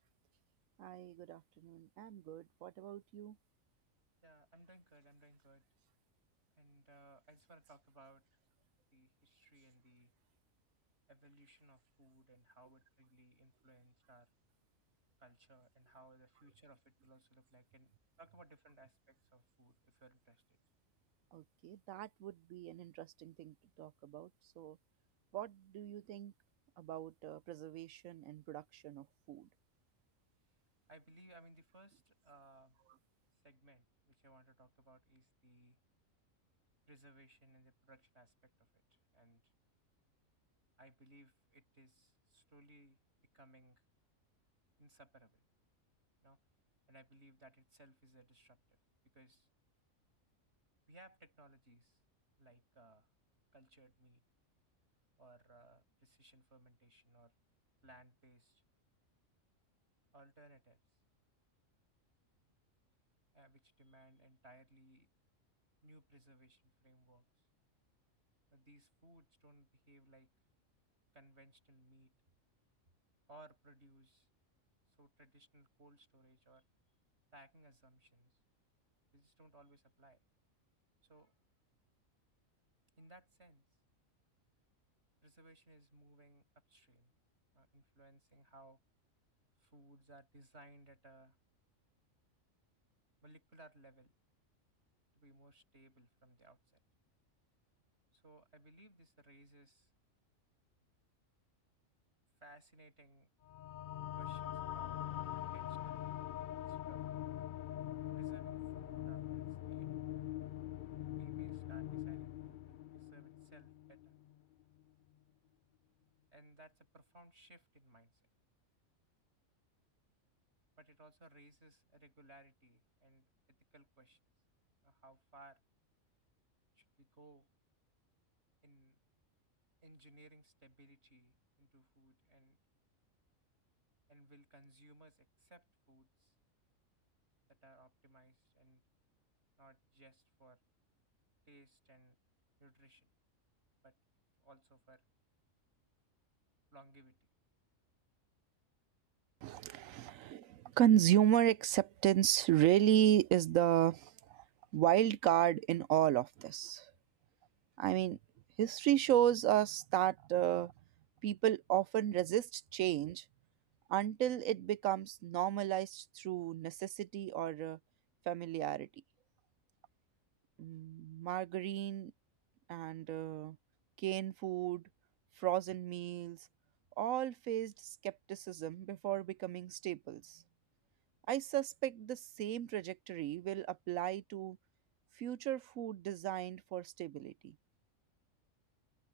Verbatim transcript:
Hi, good afternoon. I'm good. What about you? Yeah, I'm doing good. I'm doing good. And uh, I just want to talk about the history and the evolution of food and how it really influenced our culture and how the future of it will also look like. And talk about different aspects of food if you're interested. Okay, that would be an interesting thing to talk about. So, what do you think about uh, preservation and production of food? I believe, I mean, the first uh, segment which I want to talk about is the preservation and the production aspect of it. And I believe it is slowly becoming inseparable, you know, and I believe that itself is a disruptive because we have technologies like uh, cultured meat or uh, precision fermentation or plant-based alternatives uh, which demand entirely new preservation frameworks. But these foods don't behave like conventional meat or produce so traditional cold storage or packing assumptions. They just don't always apply. So in that sense, preservation is moving upstream, uh, influencing how foods are designed at a molecular level to be more stable from the outset. So I believe this raises fascinating questions around intentionality. Instead of preserving food after it's made, we may start deciding to preserve itself better. And that's a profound shift in mindset. But it also raises regularity and ethical questions. Uh, How far should we go in engineering stability into food, and and will consumers accept foods that are optimized and not just for taste and nutrition but also for longevity? Consumer acceptance really is the wild card in all of this. I mean, history shows us that uh, people often resist change until it becomes normalized through necessity or uh, familiarity. Mm, Margarine and uh, canned food, frozen meals, all faced skepticism before becoming staples. I suspect the same trajectory will apply to future food designed for stability.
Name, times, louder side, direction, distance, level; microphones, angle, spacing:
voice 1, 0.8-3.3 21.3-24.3 24.6-24.8 25.3-26.3 26.8-29.5 149.4-154.4 154.7-156.9 157.8-158.2 158.6-160.7 161.2-163.2 163.9-167.8 168.3-168.9 170.6-172.1 172.7-173.6 174.0-174.8 175.4-176.4 177.0-180.4 181.3-184.6 185.2-187.5, right 12 dB, 80° right, 1.0 m, -33 dB
voice 2, 4.2-5.6 6.6-8.3 8.9-10.1 11.1-14.3 15.2-17.9 18.2-20.6 30.9-32.8 33.4-35.8 36.9-39.4 40.8-43.8 44.8-45.4 46.2-46.4 46.9-48.8 49.0-49.5 50.9-52.0 52.4-53.1 53.5-54.2 55.2-57.3 57.8-58.6 60.1-60.8 63.3-65.1 65.8-67.5 68.5-70.3 71.1-72.1 73.3-74.3 74.9-76.6 77.3-78.4 79.1-80.2 81.0-81.3 82.9-83.7 85.2-87.1 87.5-88.8 89.6-91.4 93.2-94.1 95.1-96.8 98.1-99.9 102.4-103.3 104.2-105.0 105.4-107.0 108.1-109.9 111.1-114.1 116.3-118.2 120.8-124.2 124.8-125.6 126.8-127.5 128.6-129.0 129.8-132.6 134.1-136.3 137.5-138.8 139.6-140.6 141.5-142.2 142.6-143.1 143.8-144.0 144.4-145.0 146.7-147.3, right 2 dB, 50° right, 7.1 m, -62 dB
sound 1, 103.5-114.4, left 12 dB, 70° left, 0.4 m, -43 dB
omnidirectional pair, 1.4 m